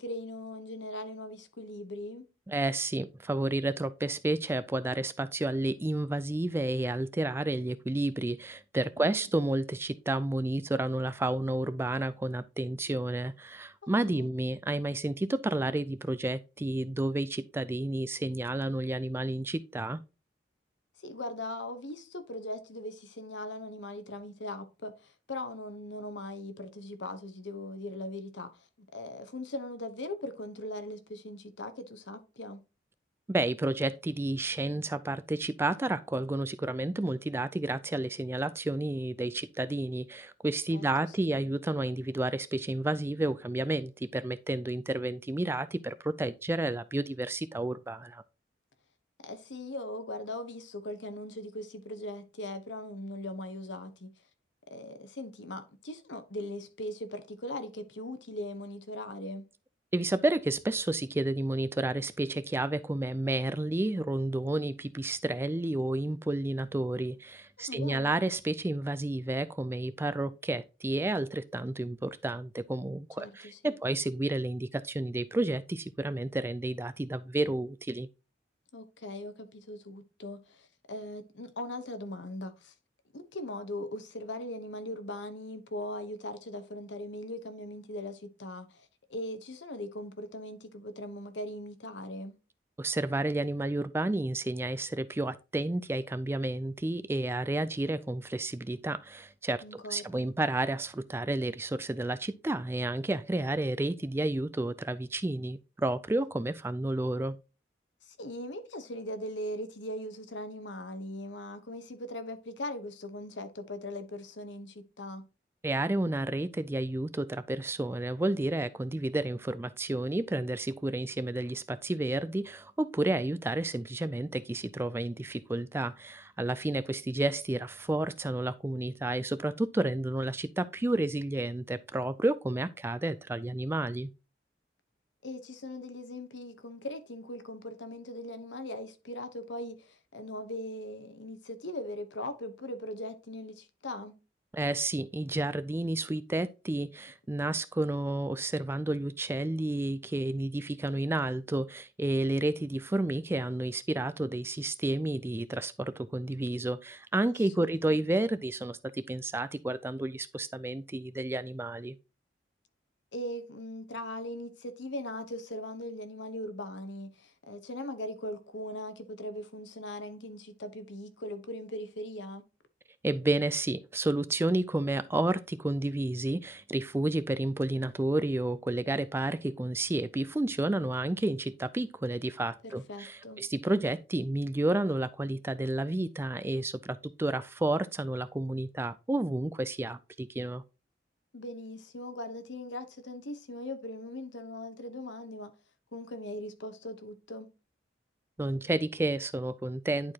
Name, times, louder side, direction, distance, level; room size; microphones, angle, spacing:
voice 1, 0.0-2.3 9.0-9.3 14.1-14.3 21.0-28.7 28.9-32.6 40.7-40.8 41.2-41.4 49.2-54.1 54.7-59.5 67.6-68.1 73.2-73.8 78.7-82.7 83.1-92.4 99.6-100.3 108.1-115.3 135.2-144.1 157.6-157.7 163.1-172.4 182.6-183.4 191.3-195.5 195.9-197.5, left 1 dB, 85° left, 1.0 m, -40 dB
voice 2, 2.5-20.0 33.3-48.2 59.9-78.1 92.8-107.4 115.6-134.1 144.5-162.0 173.0-190.6 198.4-200.1, right 2 dB, 15° right, 0.3 m, -31 dB
10.5 x 4.7 x 2.8 m
head